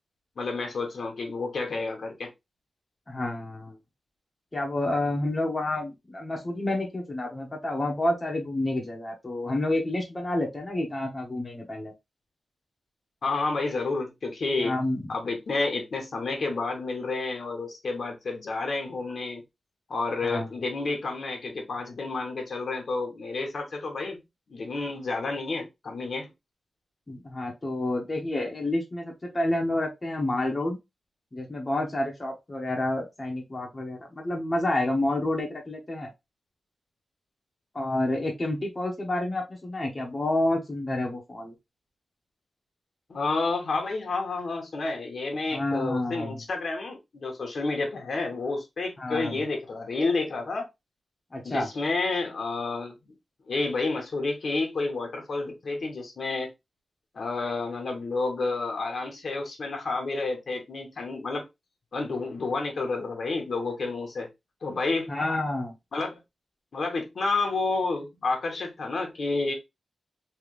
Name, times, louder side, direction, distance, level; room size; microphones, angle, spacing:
voice 1, 0.4-2.3 13.2-14.7 15.1-19.4 19.9-24.2 24.5-26.3 43.1-50.7 51.4-52.9 53.5-56.5 57.1-61.4 61.9-64.3 64.6-65.1 65.9-66.2 66.7-69.5, left 3 dB, 60° left, 1.4 m, -30 dB
voice 2, 3.1-3.8 4.5-11.9 14.6-15.1 20.2-20.5 27.1-30.8 31.3-36.1 37.7-41.5 45.5-46.4 49.0-49.4 51.3-51.7 65.1-65.7, left 1 dB, 25° left, 1.2 m, -29 dB
3.4 x 3.2 x 3.2 m
wide cardioid pair, 135°, 0 cm